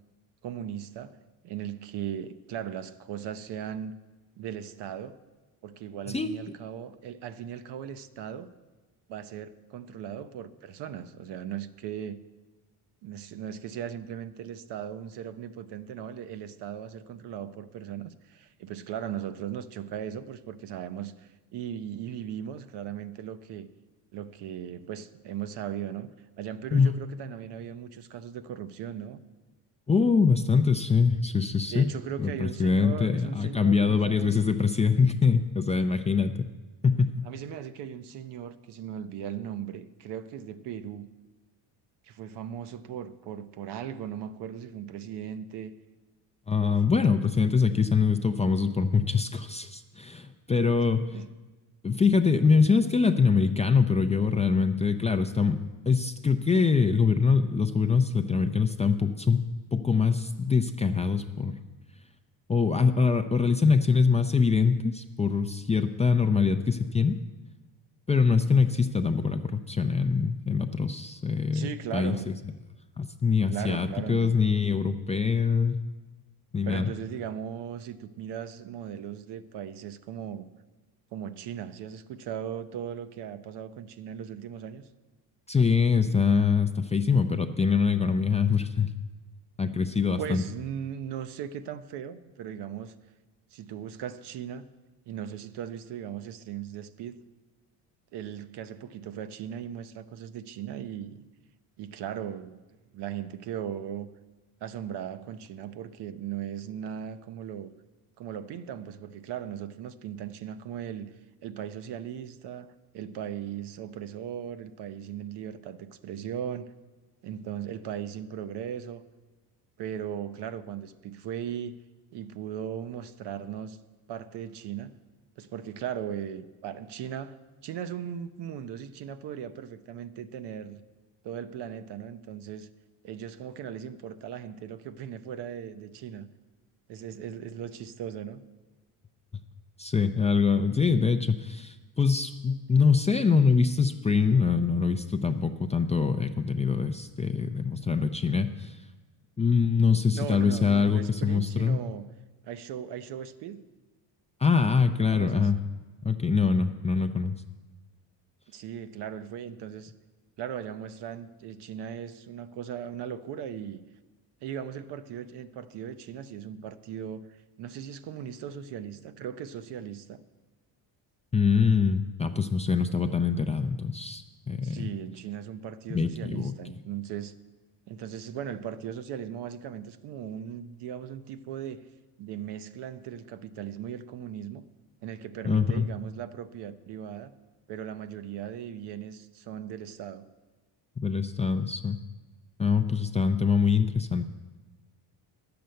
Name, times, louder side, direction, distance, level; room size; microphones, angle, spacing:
voice 1, 0.4-1.2 1.4-4.0 4.4-5.2 5.6-8.5 9.1-12.2 13.0-23.7 24.1-26.1 26.4-29.2 31.7-34.4 37.2-41.1 42.0-45.7 46.6-47.2 51.1-51.3 71.5-72.4 73.5-74.4 76.6-80.5 81.1-84.8 90.2-93.0 93.5-94.6 95.1-97.2 98.1-101.2 101.8-102.6 102.9-104.1 104.6-107.7 108.2-111.1 111.4-116.7 117.2-119.0 119.8-121.8 122.1-123.8 124.1-124.9 125.4-127.4 127.6-130.8 131.2-132.7 133.0-136.3 136.9-138.4 150.2-152.1 152.4-153.6 155.1-155.5 158.5-159.9 160.4-163.8 164.4-170.2 174.6-177.3 177.9-181.8 182.2-184.6 185.0-187.3 187.7-190.3, right 9 dB, 65° right, 0.7 m, -38 dB
voice 2, 29.9-31.9 32.2-36.5 36.8-37.2 46.5-51.2 51.8-55.6 55.9-61.6 62.5-67.2 68.1-72.2 73.0-75.8 76.5-76.9 85.5-88.9 89.6-90.4 139.8-148.8 149.4-151.8 154.4-155.6 156.0-157.4 171.3-174.9 175.9-176.5 185.4-185.8 191.0-192.0 192.6-194.3, left 5 dB, 15° left, 0.4 m, -24 dB
10.5 x 6.9 x 7.7 m
cardioid pair, 105°, 44 cm